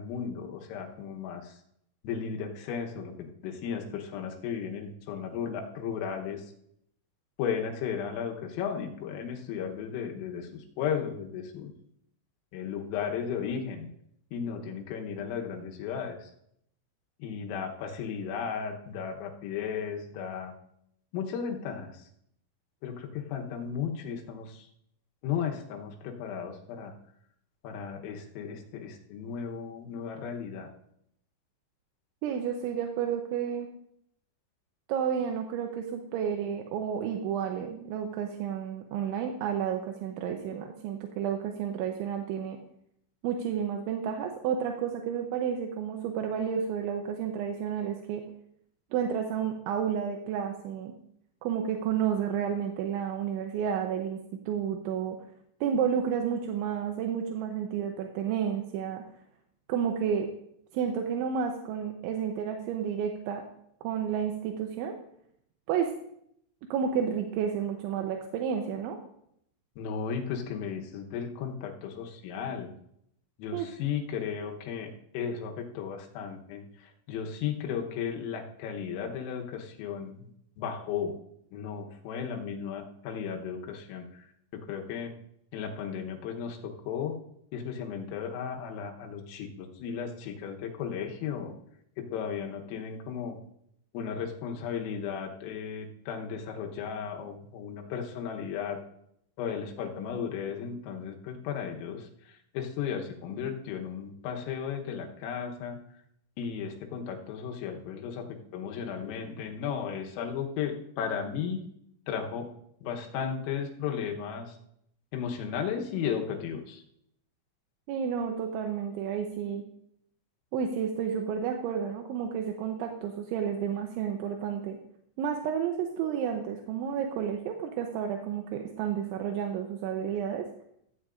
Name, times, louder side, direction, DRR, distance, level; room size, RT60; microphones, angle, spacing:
voice 1, 0.0-1.6 2.0-6.5 7.4-11.7 12.5-13.9 14.3-16.3 17.2-20.5 21.1-22.0 22.8-24.7 25.2-26.9 27.6-30.7 69.8-72.7 73.4-81.2 81.5-84.3 84.5-85.1 85.5-87.2 87.5-91.6 92.0-93.4 93.9-98.8 99.4-105.8 106.4-111.6 112.1-112.5 112.8-114.6 115.1-116.8, left 7 dB, 85° left, 2 dB, 3.8 m, -35 dB
voice 2, 32.2-33.7 34.9-42.6 43.2-48.2 48.9-50.9 51.4-55.2 55.6-59.0 59.7-60.3 60.7-63.5 63.8-65.0 65.7-65.9 66.7-69.0 73.5-73.7 117.9-119.6 120.5-124.8 125.2-130.5, right 8 dB, 80° right, 3 dB, 3.0 m, -31 dB
15.5 x 14.5 x 2.6 m, 0.73 s
omnidirectional pair, 5.9 m